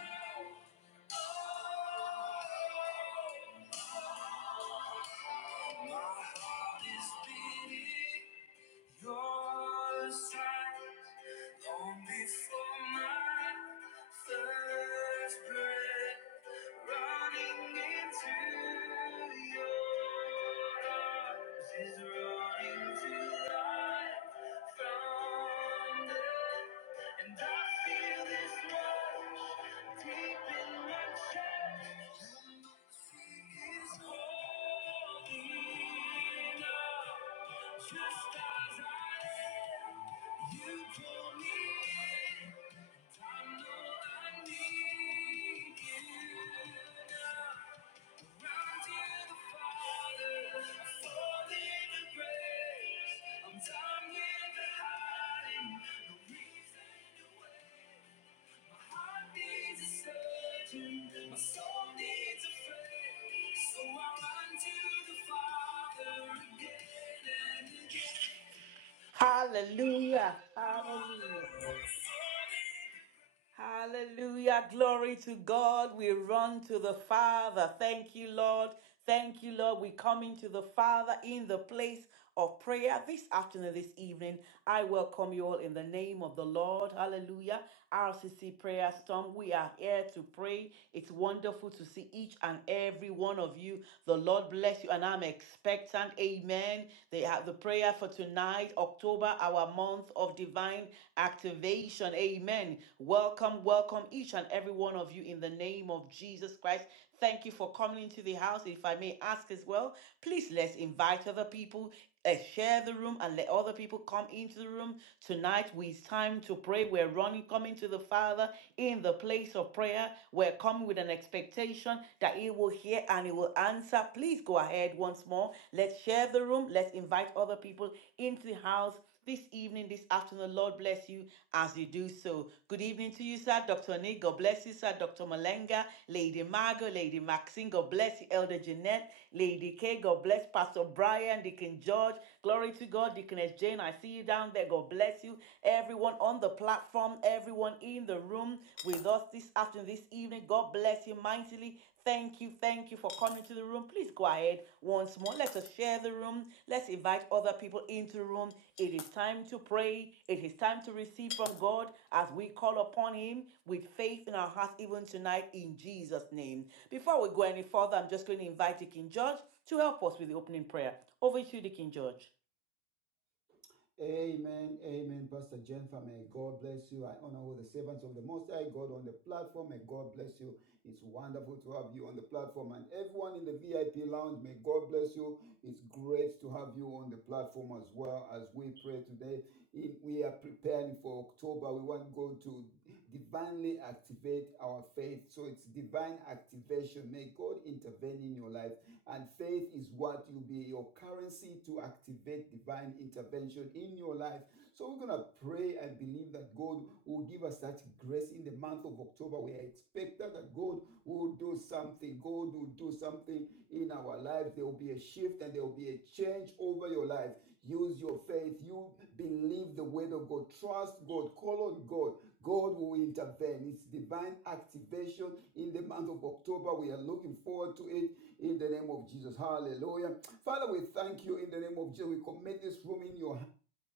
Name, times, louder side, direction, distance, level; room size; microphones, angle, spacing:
voice 1, 0.0-69.1 70.6-73.3, left 11 dB, 20° left, 0.5 m, -42 dB
voice 2, 67.9-71.5 73.6-78.7 79.1-82.0 82.4-84.4 84.7-87.6 87.9-90.7 90.9-128.9 129.3-131.3 131.5-148.6 148.8-151.7 152.1-158.5 158.8-169.4 169.7-170.9 171.2-172.1, right 10 dB, 75° right, 0.9 m, -35 dB
sound 1, 145.3-145.4 145.7-145.8 148.7-149.2 149.6-149.7 151.4-151.6 153.1-153.5 155.1-155.9 158.1-158.2 158.5-159.1 160.2-160.3 161.3-161.6 162.1-162.3, left 10 dB, 85° left, 0.9 m, -45 dB
voice 3, 174.0-180.5 180.8-218.9 219.2-233.4, right 5 dB, 30° right, 2.2 m, -41 dB
9.9 x 4.9 x 3.0 m
hypercardioid pair, 115°, 35 cm